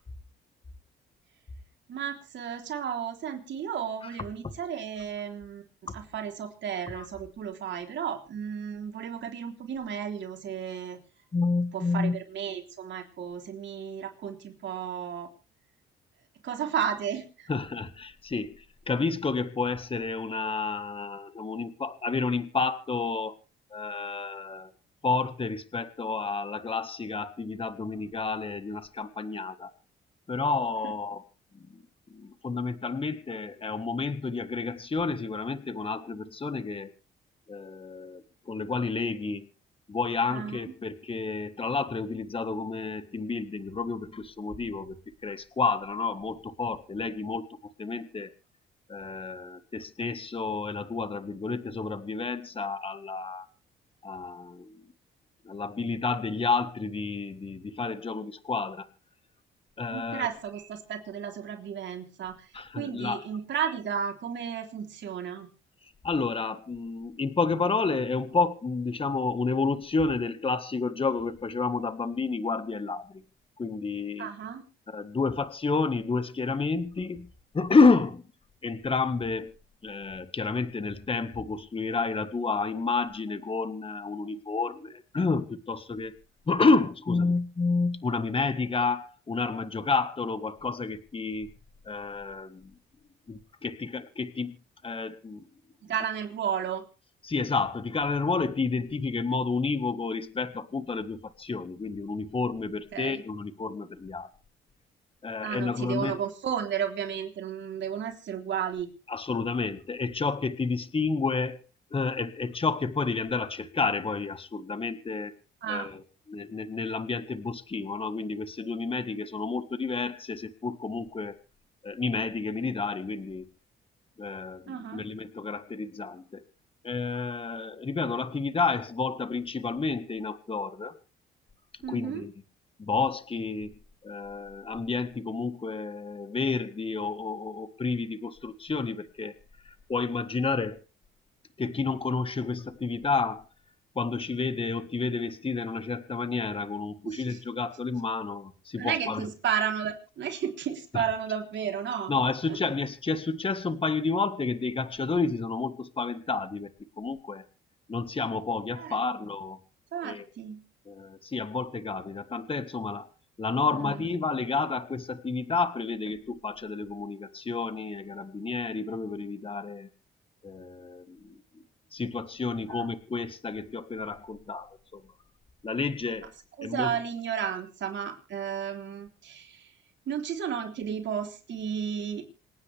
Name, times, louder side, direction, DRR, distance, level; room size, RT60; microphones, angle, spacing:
voice 1, 1.9-5.6 5.9-11.0 11.7-15.3 16.4-17.5 30.8-30.9 40.3-40.6 59.9-62.5 62.8-65.5 74.2-74.6 95.8-96.8 102.9-103.2 105.4-108.9 115.6-115.9 124.7-125.0 131.8-132.2 147.1-147.4 148.8-152.1 152.5-152.6 158.8-159.0 159.9-160.6 163.6-164.0 172.7-172.9 176.6-179.7 180.1-182.2, right 8 dB, 65° right, 4 dB, 3.6 m, -33 dB
voice 2, 11.3-12.2 17.5-23.4 23.7-24.7 25.0-29.7 30.3-31.2 31.5-31.7 32.1-36.9 37.5-39.5 39.9-45.0 45.2-47.5 47.8-48.3 48.9-53.5 54.0-54.8 55.4-58.9 59.8-60.3 62.5-63.2 66.0-73.2 73.6-74.3 74.9-77.3 77.5-78.2 78.6-79.5 79.8-86.1 86.5-91.5 91.8-92.7 93.3-95.5 97.2-104.3 105.2-106.2 109.1-111.6 111.9-115.4 115.7-116.0 116.3-121.4 121.8-123.5 124.2-126.5 126.8-131.0 131.9-132.3 132.8-133.7 134.0-139.3 139.6-140.8 141.6-143.4 143.9-149.3 150.9-151.0 152.1-156.7 157.0-157.4 157.9-159.6 160.0-160.2 160.9-163.1 163.4-169.9 170.4-171.4 171.9-175.0 175.6-176.3 176.6-177.0, left 4 dB, 25° left, 12 dB, 1.6 m, -30 dB
27.5 x 9.6 x 3.5 m, 0.33 s
cardioid pair, 90°, 20 cm